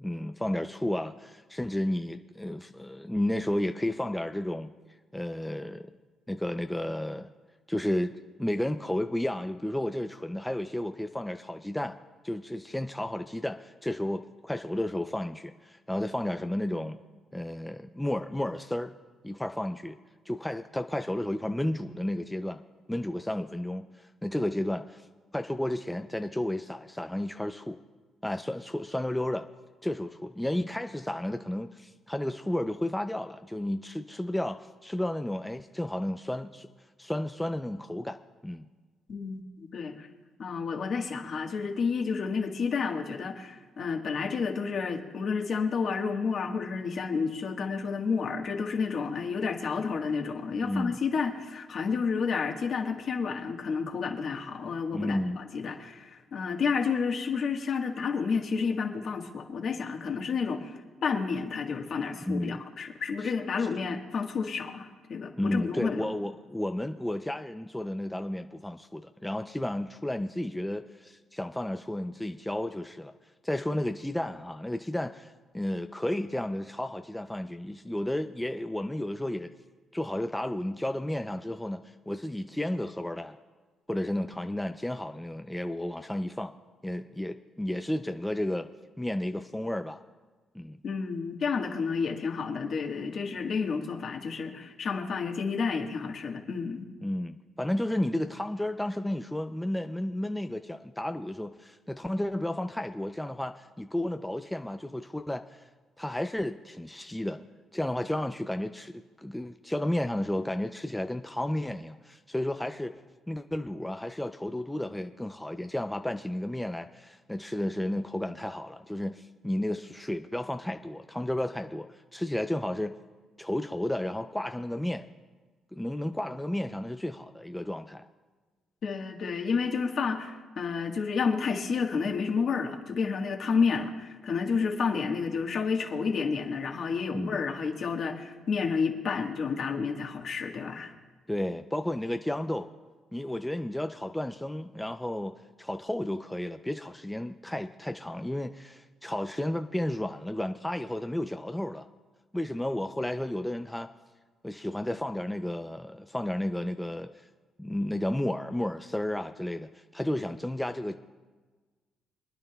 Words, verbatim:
嗯，放点醋啊，甚至你呃呃，你那时候也可以放点这种呃那个那个，就是每个人口味不一样，就比如说我这是纯的，还有一些我可以放点炒鸡蛋，就是先炒好的鸡蛋，这时候快熟的时候放进去，然后再放点什么那种呃木耳木耳丝儿一块儿放进去，就快它快熟的时候一块焖煮的那个阶段，焖煮个三五分钟，那这个阶段快出锅之前，在那周围撒撒上一圈醋，哎，酸醋酸溜溜的。这时候醋，你要一开始撒呢，它可能它那个醋味就挥发掉了，就你吃吃不掉，吃不到那种哎，正好那种酸酸酸的那种口感，嗯。嗯，对，嗯，我我在想哈，就是第一就是那个鸡蛋，我觉得，嗯、本来这个都是无论是豇豆啊、肉末啊，或者是你像你说刚才说的木耳，这都是那种哎有点嚼头的那种，要放个鸡蛋，好像就是有点鸡蛋它偏软，可能口感不太好，我我不太爱放鸡蛋。嗯，第二就是是不是像这打卤面，其实一般不放醋啊？我在想，可能是那种拌面，它就是放点醋比较好吃，是不是这个打卤面放醋少啊？这个不正宗的。对我我我们我家人做的那个打卤面不放醋的，然后基本上出来你自己觉得想放点醋，你自己浇就是了。再说那个鸡蛋啊，那个鸡蛋，呃，可以这样的炒好鸡蛋放进去，有的也我们有的时候也做好这个打卤，你浇到面上之后呢，我自己煎个荷包蛋。或者是那种溏心蛋煎好的那种，也我往上一放，也也也是整个这个面的一个风味吧。嗯嗯，这样的可能也挺好的，对对，这是另一种做法，就是上面放一个煎鸡蛋也挺好吃的。嗯嗯，反正就是你这个汤汁儿，当时跟你说焖那焖焖那个酱打卤的时候，那汤汁儿不要放太多，这样的话你勾那薄芡吧，最后出来它还是挺稀的。这样的话浇上去，感觉吃跟浇到面上的时候，感觉吃起来跟汤面一样。所以说还是那个卤啊，还是要稠嘟嘟的会更好一点。这样的话拌起那个面来，那吃的是那口感太好了。就是你那个水不要放太多，汤汁不要太多，吃起来正好是稠稠的，然后挂上那个面，能能挂到那个面上，那是最好的一个状态。对对对，因为就是放，呃，就是要么太稀了，可能也没什么味儿了，就变成那个汤面了。可能就是放点那个就是稍微稠一点点的，然后也有味儿，然后一浇在面上一拌，这种打卤面才好吃，对吧？对，包括你那个豇豆，你我觉得你只要炒断生，然后炒透就可以了，别炒时间太太长，因为炒时间变软了，软塌以后它没有嚼头了。为什么我后来说有的人他喜欢再放点那个放点那个那个嗯那叫木耳木耳丝儿啊之类的，他就是想增加这个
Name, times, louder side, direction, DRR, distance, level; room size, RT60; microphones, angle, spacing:
voice 1, 0.0-4.7 5.1-5.9 6.3-7.3 7.7-8.1 8.4-12.0 12.2-17.0 17.3-19.0 19.2-20.0 20.3-22.6 22.9-25.0 25.3-27.8 28.2-29.5 29.8-36.7 37.0-38.2 38.4-38.6 50.6-51.0 54.9-55.4 62.3-62.6 63.2-63.3 65.4-73.1 73.4-79.5 79.9-83.4 83.9-86.5 86.8-88.7 89.0-90.0 90.5-90.8 97.0-105.6 106.0-107.4 107.7-112.9 113.3-123.0 123.4-125.1 125.7-128.1 137.1-137.4 141.3-142.7 143.1-151.9 152.3-153.9 154.4-157.1 157.6-160.9, left 1 dB, 5° left, 6 dB, 0.4 m, -32 dB
voice 2, 39.1-40.1 40.4-55.2 55.5-60.7 61.0-66.1 90.8-96.9 128.8-140.9, left 5 dB, 55° left, 3 dB, 1.4 m, -30 dB
26.5 x 10.0 x 2.3 m, 1.3 s
cardioid pair, 90°, 0 cm